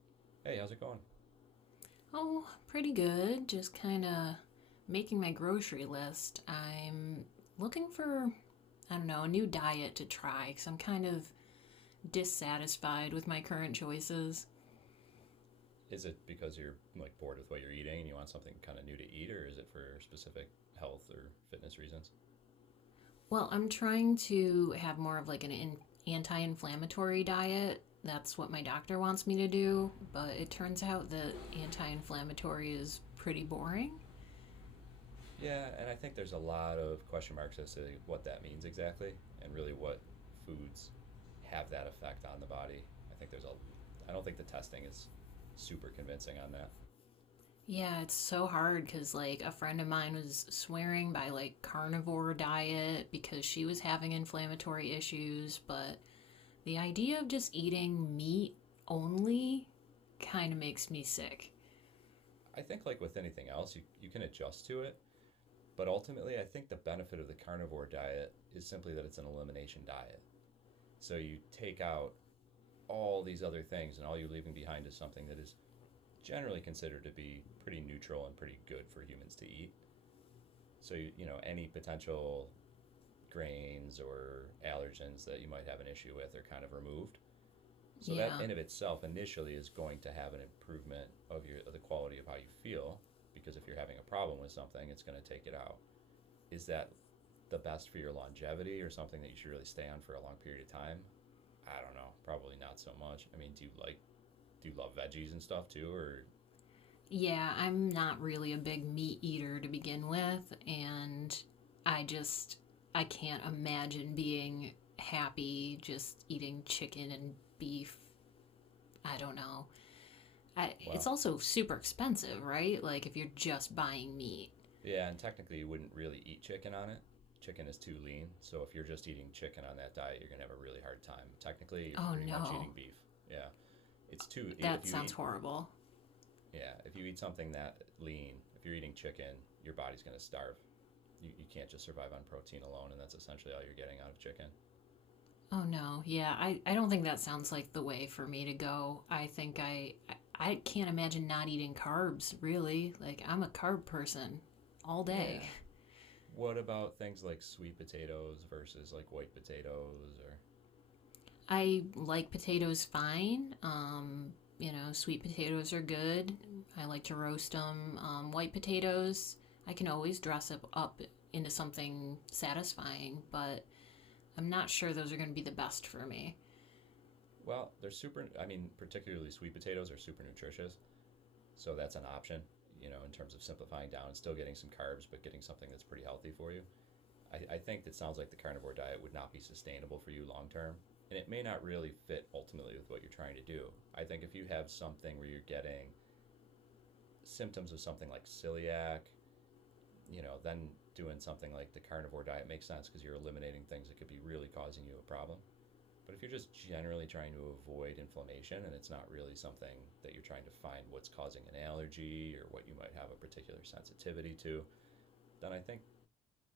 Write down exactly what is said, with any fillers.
Hey, how's it going? Oh, pretty good. Just kind of making my grocery list. I'm looking for, I don't know, a new diet to try because I'm kind of dissatisfied with my current choices. Is it because you're like bored with what you're eating and you want something kind of new to eat, or is it for specific health or fitness reasons? Well, I'm trying to have more of like an in- anti-inflammatory diet. That's what my doctor wants me to do, but it turns out that anti-inflammatory is pretty boring. Yeah, and I think there's a lot of question marks as to what that means exactly, and really what foods have that effect on the body. I think there's a, I don't think the testing is super convincing on that. Yeah, it's so hard because like a friend of mine was swearing by like carnivore diet because she was having inflammatory issues, but the idea of just eating meat only kind of makes me sick. I think like with anything else, you, you can adjust to it. But ultimately, I think the benefit of the carnivore diet is simply that it's an elimination diet. So you take out all these other things and all you're leaving behind is something that is generally considered to be pretty neutral and pretty good for humans to eat. So, you, you know, any potential grains or allergens that you might have an issue with are kind of removed. So yeah. That in of itself initially is going to have an improvement of your of the quality of how you feel, because if you're having a problem with something, it's going to take it out. Is that the best for your longevity or something that you should really stay on for a long period of time? I don't know. Probably not so much. I mean, do you like do you love veggies and stuff too, or? Yeah, I'm not really a big meat eater to begin with, and I just I can't imagine being happy just eating chicken and beef. I don't know. I, well, it's also super expensive, right? Like if you're just buying meat. Yeah, and technically you wouldn't really eat chicken on it. Chicken is too lean, so if you're just eating chicken on that diet, you're gonna have a really hard time. Technically, you're oh, pretty no. much eating beef. Yeah, it's too. That sounds eat, horrible. Yeah, if you eat something that lean, if you're eating chicken, your body's gonna starve. You you can't just survive on protein alone, and that's essentially all you're getting out of chicken. Oh no, yeah, I, I don't think that sounds like the way for me to go. I think I I can't imagine not eating carbs, really. Like I'm a carb person all day. Yeah. What about things like sweet potatoes versus like white potatoes or? I like potatoes fine. Um, you know, sweet potatoes are good. I like to roast them. Um, white potatoes, I can always dress up, up into something satisfying, but I'm not sure those are going to be the best for me. Well, they're super, I mean, particularly sweet potatoes are super nutritious. So that's an option, you know, in terms of simplifying down and still getting some carbs, but getting something that's pretty healthy for you. I, I think that sounds like the carnivore diet would not be sustainable for you long term. And it may not really fit ultimately with what you're trying to do. I think if you have something where you're getting symptoms of something like celiac, you know, then doing something like the carnivore diet makes sense because you're eliminating things that could be really causing you a problem. But if you're just generally trying to avoid inflammation and it's not really something that you're trying to find what's causing an allergy or what you might have a particular sensitivity to, then I think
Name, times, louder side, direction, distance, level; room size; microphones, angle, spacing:
voice 1, 0.4-1.0 15.9-22.1 35.4-40.0 40.3-40.9 41.4-45.1 45.6-46.7 62.5-65.4 65.8-70.4 71.0-72.2 72.9-75.5 76.2-79.7 80.8-82.6 83.3-87.1 88.0-93.0 93.3-95.8 96.5-96.9 97.5-101.1 101.6-104.0 104.6-106.3 120.8-121.1 124.8-127.0 127.4-135.1 136.5-140.6 141.2-144.5 155.0-155.5 156.3-160.4 177.4-180.8 181.6-186.7 187.3-190.8 191.1-195.9 197.2-199.1 199.9-205.4 206.1-215.0 215.4-215.8, right 7 dB, 45° right, 0.6 m, -46 dB
voice 2, 2.1-4.4 4.9-7.2 7.6-8.3 8.9-11.2 12.1-14.4 23.3-25.8 26.1-27.8 28.0-34.0 47.7-56.0 56.7-58.5 58.9-59.6 60.2-61.5 88.1-88.4 107.1-111.4 111.9-112.4 112.9-114.7 115.0-117.3 117.6-117.9 119.0-119.6 120.6-124.5 132.0-132.7 134.6-135.7 145.5-149.9 150.4-154.4 154.8-155.6 161.5-164.3 164.6-169.3 169.7-170.9 171.3-173.6 174.4-176.3, left 8 dB, 45° left, 0.5 m, -38 dB
sound 1, 29.6-46.9, left 3 dB, 80° left, 0.9 m, -55 dB
4.2 x 2.1 x 2.6 m
hypercardioid pair, 55°, 14 cm